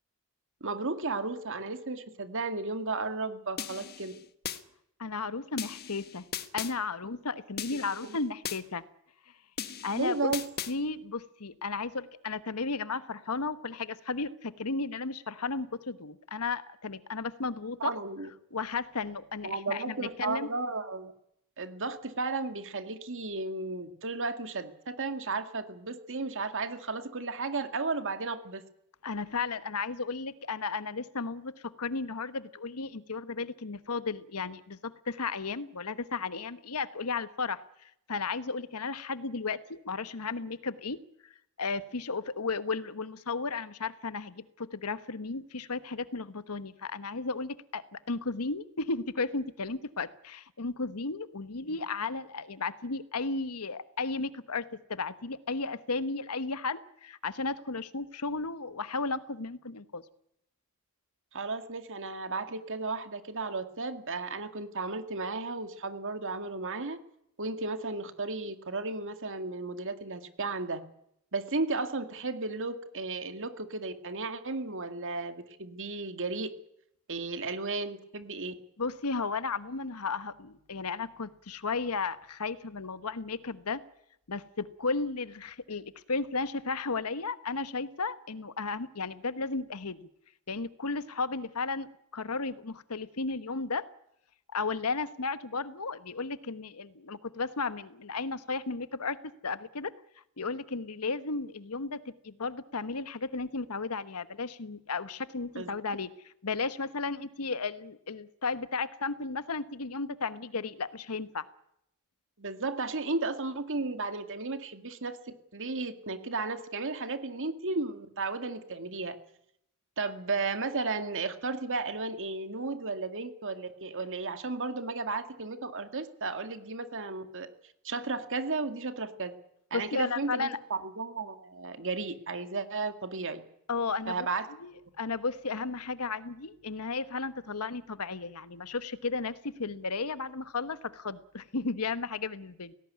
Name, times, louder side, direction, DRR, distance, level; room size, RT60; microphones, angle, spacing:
voice 1, 0.6-4.1 8.0-8.2 9.9-10.5 17.8-18.3 19.4-21.1 21.6-28.6 51.7-51.8 61.3-67.0 67.4-70.8 71.3-76.5 77.1-78.5 105.6-105.7 112.4-115.2 115.5-119.2 120.0-127.5 127.8-129.3 129.7-133.4 134.1-134.5, right 3 dB, 60° right, 9 dB, 2.2 m, -34 dB
sound 1, 3.6-4.6 5.6-6.7 7.6-8.6 9.6-10.7, left 8 dB, 45° left, 1.4 m, -38 dB
voice 2, 5.0-6.3 6.5-8.8 9.8-10.3 10.7-17.9 18.5-20.5 29.0-41.0 41.6-60.0 78.8-83.8 84.3-90.1 90.5-93.8 94.5-99.2 99.4-99.9 100.4-111.4 129.7-130.6 133.7-134.3 134.6-142.7, left 4 dB, 85° left, 14 dB, 1.2 m, -34 dB
18.0 x 17.5 x 9.5 m, 0.75 s
head